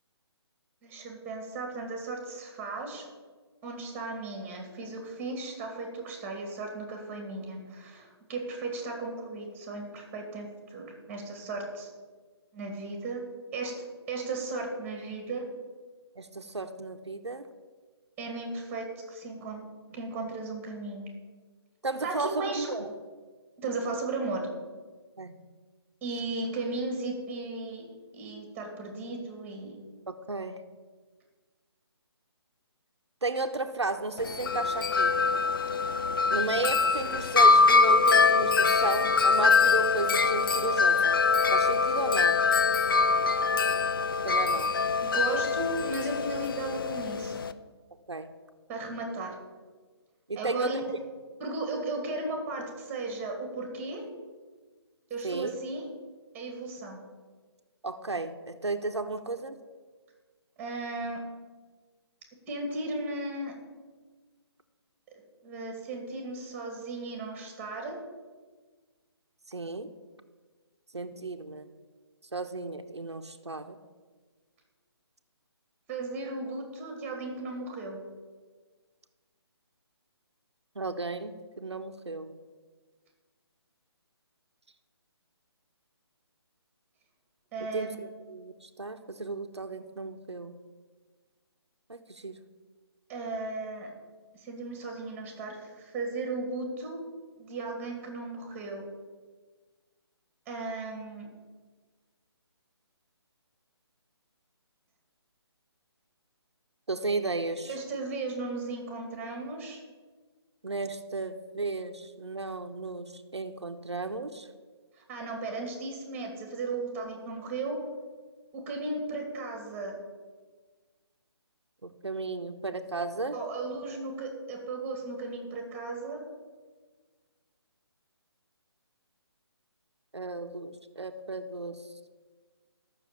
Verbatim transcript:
Deixa-me pensar, portanto, a sorte se faz. Onde está a minha? Fiz o que fiz, está feito o que está, e a sorte nunca foi minha. O que é perfeito está concluído, só o imperfeito tem futuro. Esta sorte na vida, esta, esta sorte na vida, Esta sorte na vida. é no imperfeito que, se encont que encontras um caminho. Estamos a Está falar aqui sobre amor. Estamos a falar sobre amor. É. E caminhos e, e, e estar perdido e... Ok. Tenho outra frase, não sei se encaixa aqui. Numa época em que os seis viram o tempo de uma estação, amar virou coisa de gente corajosa. Faz sentido ou não? Se calhar não. Gosto, mas eu tinha lidado com isso. Ok. Para rematar. E tenho outra... Porque eu, eu quero uma parte que seja o porquê, eu Sim. estou assim, a evolução. Ok. Então tens alguma coisa? Uh, Sentir-me uh, sentir-me sozinha e não estar. Sim. Sentir-me sozinha e não estar. Fazer o luto de alguém que não morreu. Alguém que não morreu. Uh, Sentir-me estar, fazer o luto de alguém que não morreu. Ai, que giro. Uh, Sentir-me sozinha e não estar. Fazer o luto de alguém que não morreu. Um, Estou sem ideias. Esta vez não nos encontramos. Nesta vez não nos encontramos. Ah, não, pera, antes disso metes a fazer o luto de alguém que não morreu. O caminho para casa. O caminho para casa. Oh, a luz no ca... apagou-se no caminho para casa. A luz apagou-se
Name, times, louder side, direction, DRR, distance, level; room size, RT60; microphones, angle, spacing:
voice 1, 0.8-3.1 3.6-11.9 12.5-13.2 13.5-13.7 14.1-15.4 18.2-21.1 22.0-22.7 23.6-24.5 26.0-27.9 28.1-29.8 45.0-47.5 48.7-49.3 50.4-50.8 51.4-54.0 55.1-55.8 56.3-57.0 60.6-61.2 62.5-63.5 65.1-68.0 75.9-78.0 87.5-88.1 93.1-93.9 94.3-97.0 97.4-98.9 100.5-101.3 107.7-109.8 115.1-117.8 118.5-120.0 123.3-126.2, right 3 dB, 10° right, 2 dB, 2.6 m, -36 dB
voice 2, 16.2-17.5 21.8-22.9 25.2-25.4 30.1-30.6 33.2-35.2 36.3-41.2 41.5-42.4 44.2-44.7 48.1-48.3 50.3-50.8 55.2-55.5 57.8-59.6 69.5-69.9 70.9-71.7 72.3-73.8 80.7-82.4 87.7-87.9 88.3-90.6 91.9-92.4 106.9-107.7 110.6-114.5 121.8-123.4 130.1-131.8, right 3 dB, 80° right, 5 dB, 1.1 m, -34 dB
Wind chime, 34.2-47.5, left 4 dB, 55° left, 0.7 m, -24 dB
13.5 x 6.6 x 8.4 m, 1.4 s
figure-of-eight pair, 145°, 14 cm